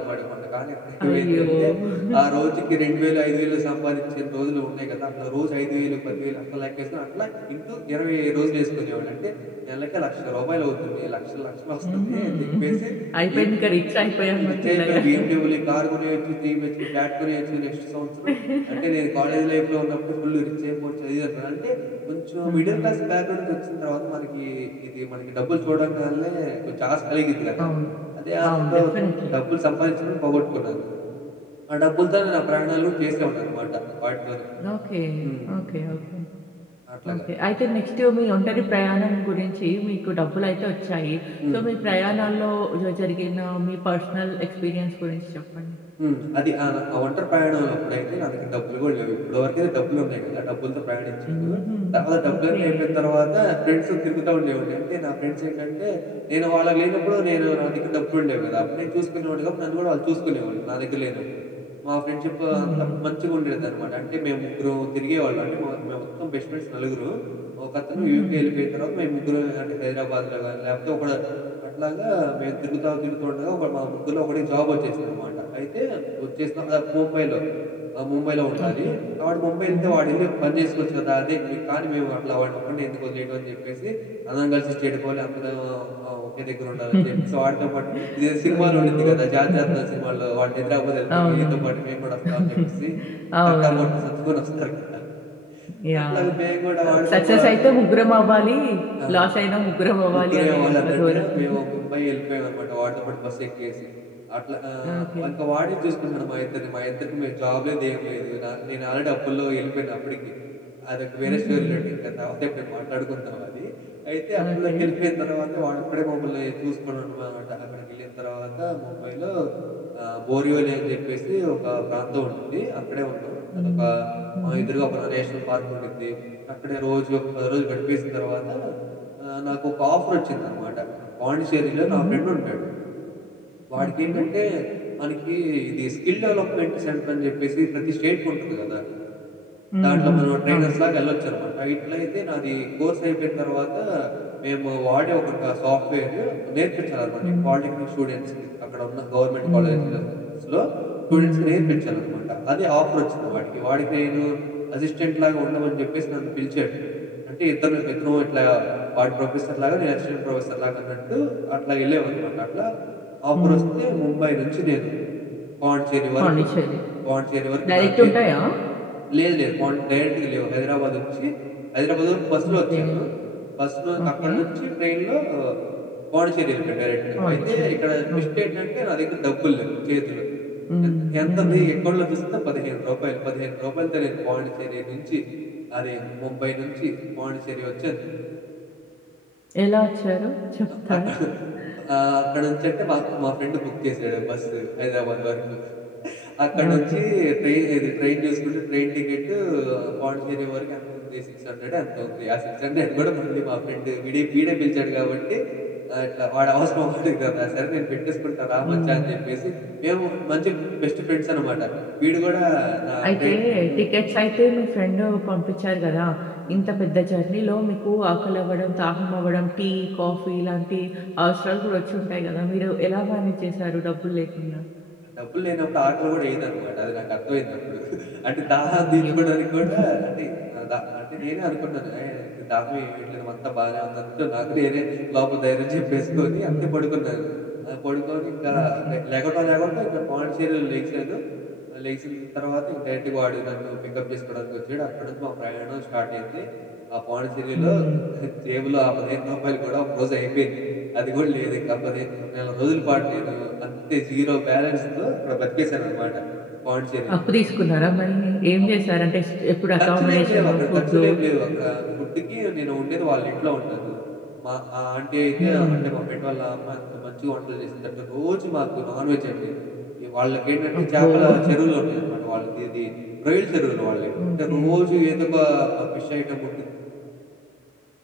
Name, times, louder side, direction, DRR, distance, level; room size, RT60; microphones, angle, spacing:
voice 1, 0.0-1.7 2.1-9.3 9.6-12.9 13.3-13.5 14.0-18.3 18.7-21.8 22.1-27.7 28.1-28.9 29.3-30.8 31.7-33.7 34.0-34.4 35.2-35.5 36.9-37.2 41.4-41.7 46.0-51.6 51.9-56.0 56.3-61.2 61.8-67.2 67.6-71.2 71.6-77.4 77.9-84.0 84.3-87.8 88.2-92.9 93.5-95.0 95.9-97.5 99.0-99.2 100.1-103.7 104.3-110.3 110.8-113.7 114.0-119.5 119.9-123.4 123.8-124.0 124.4-126.2 126.5-128.7 129.2-130.8 131.2-132.6 133.7-134.6 135.0-138.8 139.8-144.1 144.4-148.2 148.7-150.0 150.5-150.7 151.1-154.4 154.7-156.8 157.3-158.7 158.9-162.8 163.2-164.9 165.6-166.5 167.0-168.1 169.1-171.3 171.7-173.1 173.6-175.6 176.1-180.2 180.8-185.2 185.7-188.0 190.9-191.3 191.8-195.6 196.0-205.4 205.9-209.5 209.8-211.7 212.0-213.4 213.7-213.8 216.5-216.7 225.2-237.3 237.6-241.2 241.7-246.5 246.9-247.9 248.1-250.6 250.9-256.2 256.6-257.2 259.8-264.0 264.4-269.5 270.0-272.9 273.2-276.6, equal, 25° right, 0 dB, 2.9 m, -24 dB
voice 2, 1.0-2.2 6.1-6.2 11.8-12.8 13.1-15.3 16.8-17.0 18.3-18.9 19.3-19.4 22.4-22.9 27.6-27.9 28.4-29.3 34.6-36.3 37.1-45.8 51.3-52.8 62.5-63.0 67.9-68.4 78.6-79.0 79.7-80.0 86.7-87.3 87.9-89.2 89.5-89.8 91.1-91.8 92.2-94.1 95.7-96.4 96.8-101.6 104.8-105.3 111.2-111.9 114.4-114.9 123.5-124.0 124.3-124.7 131.9-132.2 133.8-134.3 139.7-140.8 147.2-147.6 149.4-150.0 151.1-151.8 163.3-163.7 166.2-166.8 167.6-168.6 172.5-173.0 174.0-174.5 177.2-177.8 178.1-178.3 180.7-181.7 189.5-191.2 191.6-191.8 196.5-197.0 208.6-209.1 213.0-224.6 228.7-229.1 229.6-229.9 231.2-231.3 236.1-236.8 238.5-239.0 247.5-248.0 257.1-261.2 265.4-265.9 270.7-271.5 274.2-274.8, left 1 dB, 15° left, 1 dB, 1.1 m, -22 dB
28.5 x 27.0 x 7.0 m, 2.7 s
head